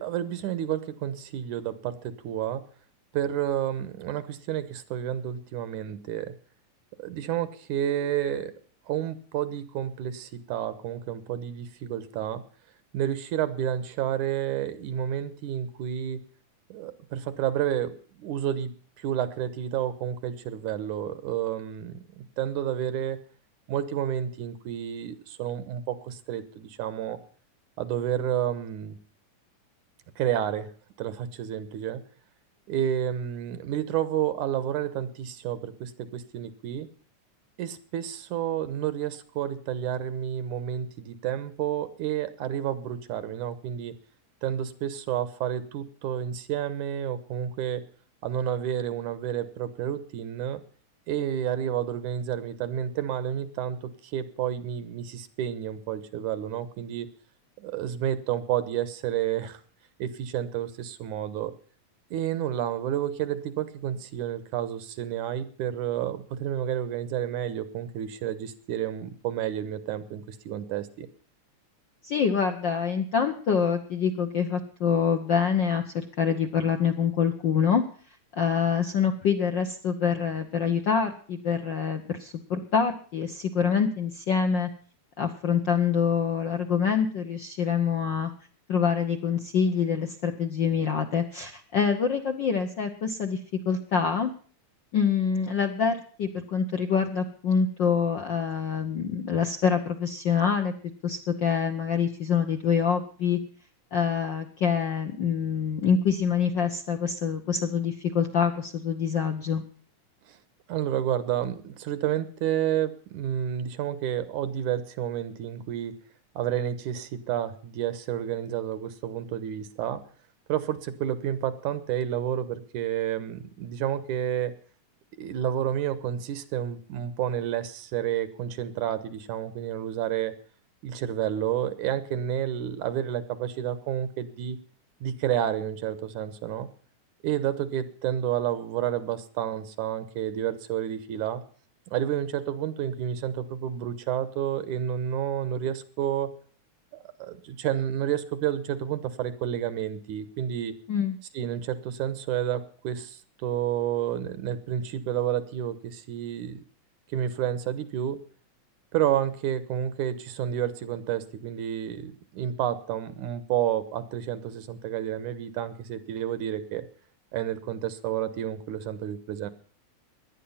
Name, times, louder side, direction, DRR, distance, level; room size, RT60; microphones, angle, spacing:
voice 1, 0.0-2.6 3.1-6.3 7.0-8.5 8.9-12.4 12.9-16.2 16.7-18.7 19.0-23.2 23.7-27.2 27.8-29.0 30.2-30.7 31.0-32.0 32.7-36.9 37.6-43.9 44.4-47.8 48.2-50.6 51.1-57.1 57.6-59.6 60.0-61.5 62.1-71.1 110.3-110.4 110.7-115.9 116.4-120.0 120.5-124.5 125.2-130.3 130.8-134.6 135.0-136.7 137.2-141.4 141.9-146.3 146.9-150.7 151.3-156.6 157.1-158.2 158.9-166.9 167.3-169.5, right 10 dB, 85° right, 13 dB, 2.6 m, -30 dB
voice 2, 72.0-77.8 78.3-84.7 85.2-88.3 88.7-93.4 93.6-94.3 94.9-100.7 101.0-103.4 103.9-109.6 150.9-151.2, left 6 dB, 65° left, 5 dB, 1.1 m, -26 dB
18.0 x 11.0 x 5.6 m, 0.43 s
omnidirectional pair, 3.4 m